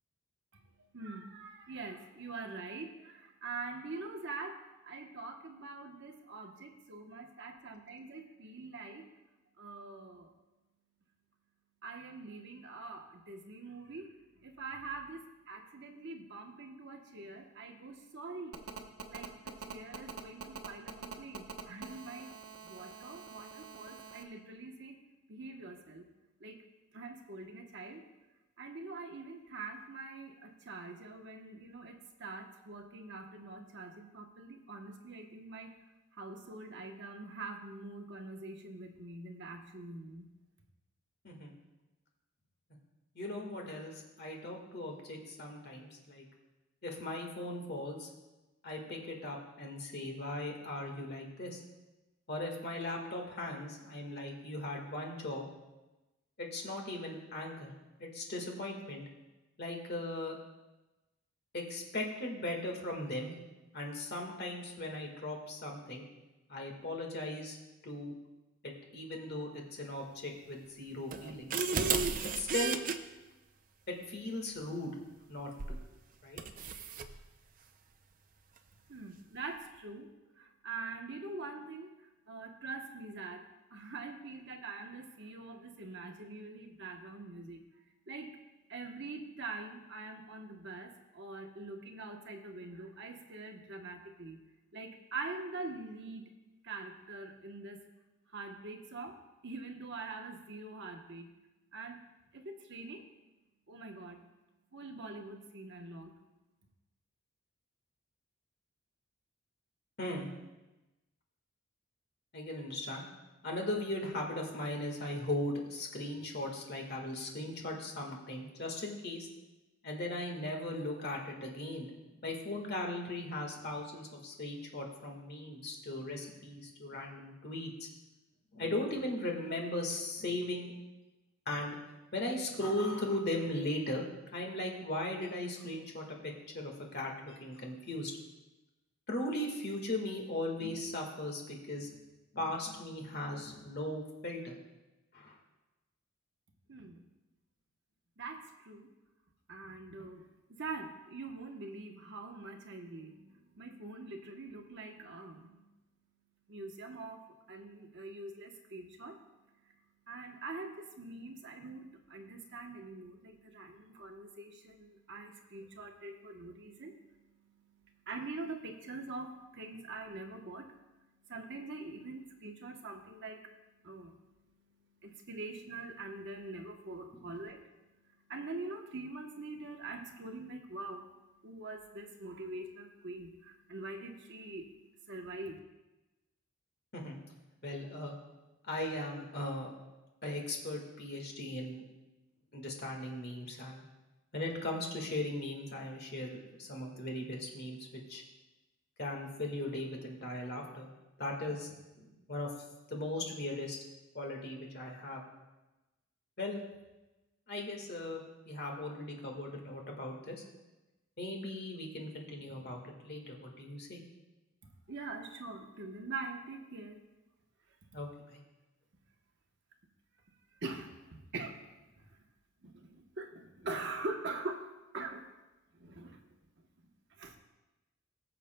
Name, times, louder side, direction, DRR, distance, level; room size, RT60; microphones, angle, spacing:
voice 1, 0.9-9.0 9.6-10.3 11.8-14.1 14.4-15.2 15.5-18.5 19.1-22.4 22.6-24.9 25.3-26.1 26.4-26.6 26.9-28.0 28.6-35.7 36.1-40.3 78.9-80.1 80.4-83.4 83.7-87.6 88.1-88.3 88.7-94.4 94.7-96.2 96.6-97.8 98.3-99.2 99.4-101.3 101.7-102.0 102.3-103.0 103.7-104.2 104.7-106.1 146.7-147.0 148.2-148.9 149.5-150.2 150.6-155.7 156.5-157.2 157.5-159.2 159.7-159.8 160.1-166.9 167.5-170.7 171.3-173.5 173.8-174.1 175.0-177.6 178.0-181.1 181.4-184.7 185.0-185.6 214.9-217.0 220.6-221.6 222.0-222.2 222.6-224.7 224.9-225.2 225.7-226.2 227.1-227.4, right 3 dB, 55° right, 3 dB, 1.0 m, -44 dB
Telephone, 18.5-24.2, right 6 dB, 85° right, 0.9 m, -45 dB
voice 2, 43.1-46.2 46.8-48.1 48.6-51.6 52.3-55.5 56.4-57.7 58.0-59.0 59.6-60.4 61.5-63.3 63.7-66.0 66.5-67.6 67.8-68.1 68.6-71.5 72.3-72.8 73.9-75.0 75.3-75.8 76.2-76.4 110.0-110.3 112.3-113.1 113.4-119.3 119.8-121.9 122.2-127.9 128.5-130.7 131.4-131.8 132.1-134.0 134.3-138.1 139.1-141.9 142.3-144.6 145.1-145.4 161.6-161.7 177.1-177.3 186.9-187.2 187.6-188.2 188.7-189.7 190.2-191.8 192.5-193.9 194.3-198.2 199.0-200.9 201.2-202.5 202.9-203.8 204.1-205.2 206.4-206.6 207.5-210.4 211.2-214.0 217.9-218.4, left 1 dB, 50° left, 1 dB, 1.6 m, -38 dB
sound 1, 71.1-73.0 75.6-75.8 76.4-77.1, right 5 dB, 40° right, 0.5 m, -33 dB
20.0 x 6.8 x 2.2 m, 1.1 s
head